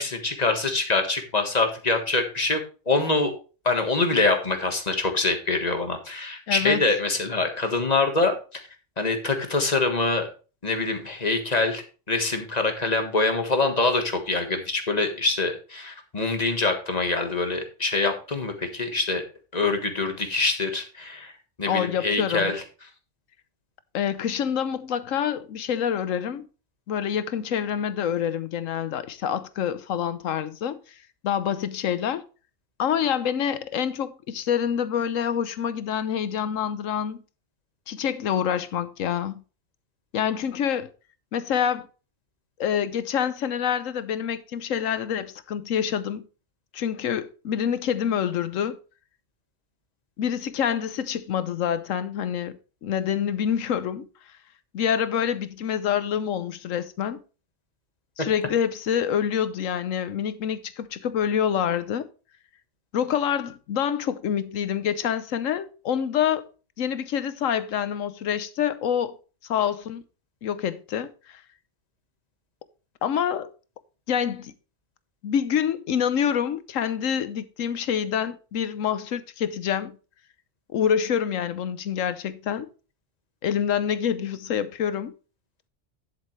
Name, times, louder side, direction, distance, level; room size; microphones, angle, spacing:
voice 1, 0.0-2.6 2.9-3.3 3.6-8.3 9.0-10.3 10.6-19.2 19.5-21.3 21.6-22.6, left 3 dB, 30° left, 1.6 m, -24 dB
voice 2, 6.5-6.8 21.7-22.5 23.9-26.4 26.9-30.8 31.2-32.2 32.8-37.2 37.9-39.4 40.1-40.9 41.3-41.9 42.6-46.2 46.7-48.8 50.2-54.1 54.7-57.2 58.2-62.1 62.9-66.5 66.8-69.2 69.5-70.0 70.4-71.4 73.0-73.5 74.1-74.5 75.2-80.0 80.7-82.7 83.4-85.1, left 8 dB, 90° left, 1.2 m, -26 dB
11.0 x 7.4 x 3.2 m
omnidirectional pair, 1.3 m